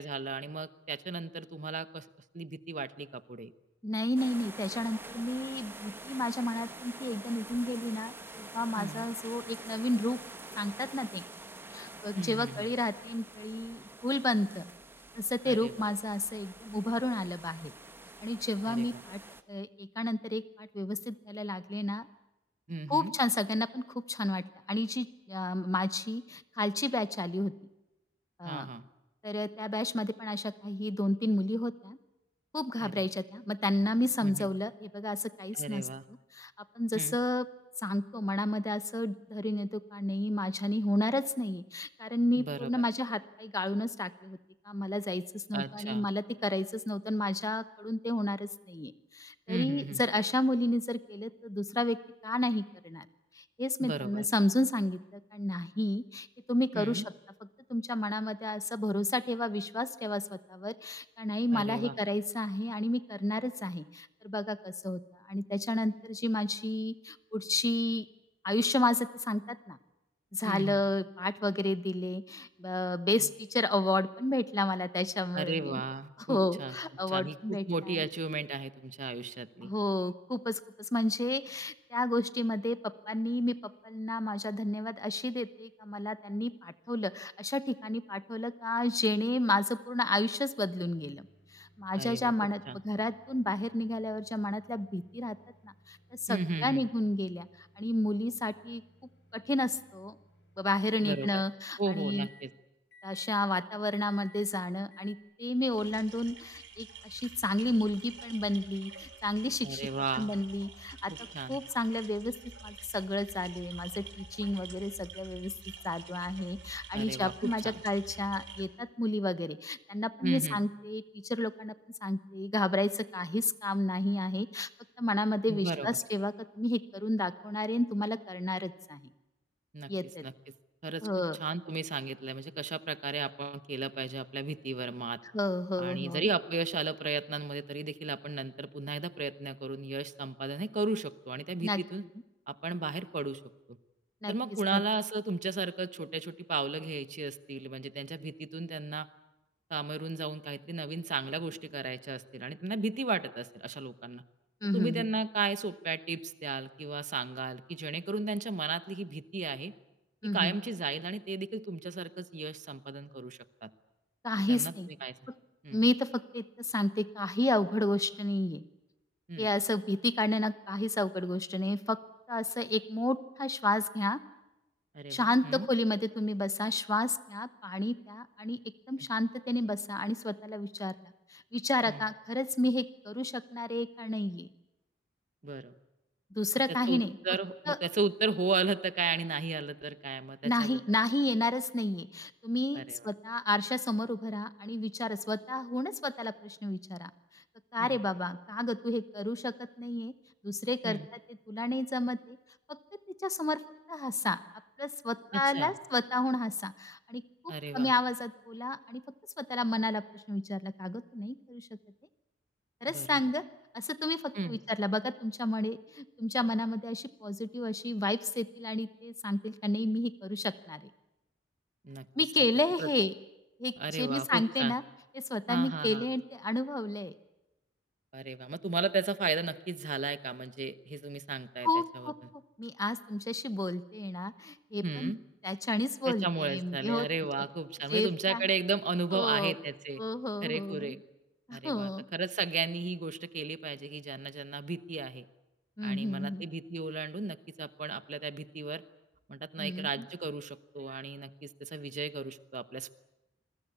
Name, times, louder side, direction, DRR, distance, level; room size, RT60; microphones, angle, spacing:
voice 1, 0.0-2.1 2.3-3.5 8.8-9.1 12.1-12.7 15.4-15.7 18.7-19.0 22.7-23.1 28.4-28.8 32.8-33.0 34.2-34.5 35.5-36.0 36.9-37.2 42.4-42.7 45.5-46.1 49.5-50.0 53.8-54.2 56.7-57.0 61.5-61.9 70.4-70.8 75.3-76.8 77.1-79.7 92.0-92.3 92.7-92.8 96.3-96.8 101.0-101.4 101.8-102.5 109.6-110.3 111.1-111.6 116.9-117.8 120.2-120.6 125.5-125.9 129.7-129.9 130.2-130.3 130.8-131.1 131.4-135.2 135.8-142.0 142.5-143.4 144.3-149.1 149.7-154.2 154.7-159.7 160.3-163.7 164.5-164.7 165.0-165.1 165.6-165.8 169.3-169.5 174.9-175.7 181.9-182.0 185.4-185.7 186.7-190.8 192.7-193.0 197.8-198.0 200.8-201.1 205.3-205.7 207.5-207.9 212.9-213.2 214.3-214.6 221.8-222.1 222.8-222.9 223.8-224.7 225.5-226.0 228.1-231.7 231.9-232.1 234.8-235.2 236.0-240.0 240.4-241.0 241.5-245.2 245.8-248.8 249.3-252.9, right 4 dB, 45° right, 15 dB, 1.1 m, -35 dB
voice 2, 3.8-10.2 10.6-11.2 11.7-14.7 15.1-17.7 18.2-19.2 19.5-22.1 22.9-27.5 28.4-28.7 29.2-32.0 32.5-35.9 36.3-37.5 37.8-44.4 44.7-52.0 52.2-53.1 53.4-57.0 57.7-65.0 65.3-68.1 68.4-69.8 70.3-75.8 76.3-78.0 79.6-91.3 91.5-95.4 95.6-96.0 96.3-97.5 97.8-98.8 99.3-100.2 100.6-102.3 103.0-109.9 110.1-111.1 111.5-112.4 112.6-115.5 115.8-121.7 122.0-124.7 125.0-129.0 129.9-130.3 131.0-131.4 135.3-136.3 141.6-141.8 144.2-144.4 144.7-144.8 154.6-155.1 160.2-160.6 164.2-164.9 165.3-165.4 165.7-168.6 169.4-172.0 172.3-174.2 175.1-178.6 178.9-180.9 181.3-184.5 186.3-187.2 187.7-187.8 190.4-197.1 197.7-200.1 200.4-201.0 201.5-202.4 202.7-202.8 203.1-203.6 203.9-204.4 204.8-209.0 209.4-211.7 212.8-213.4 213.7-220.8 222.2-223.1 223.6-224.8 225.1-227.2 231.6-232.2 232.6-235.1 235.4-237.1 237.9-238.5 239.1-239.5 240.0-241.0 241.5-242.0 245.8-246.4 249.6-250.1, left 1 dB, 20° left, 14 dB, 1.0 m, -32 dB
sound 1, 4.2-19.4, right 2 dB, 15° right, 1.4 m, -47 dB
sound 2, 90.8-101.5 101.9-102.5 102.9-103.5 103.9-104.5 104.9-105.1, equal, 75° left, 4.9 m, -60 dB
sound 3, 105.7-118.7, right 5 dB, 80° right, 4.2 m, -48 dB
27.0 x 22.5 x 8.4 m, 0.96 s
head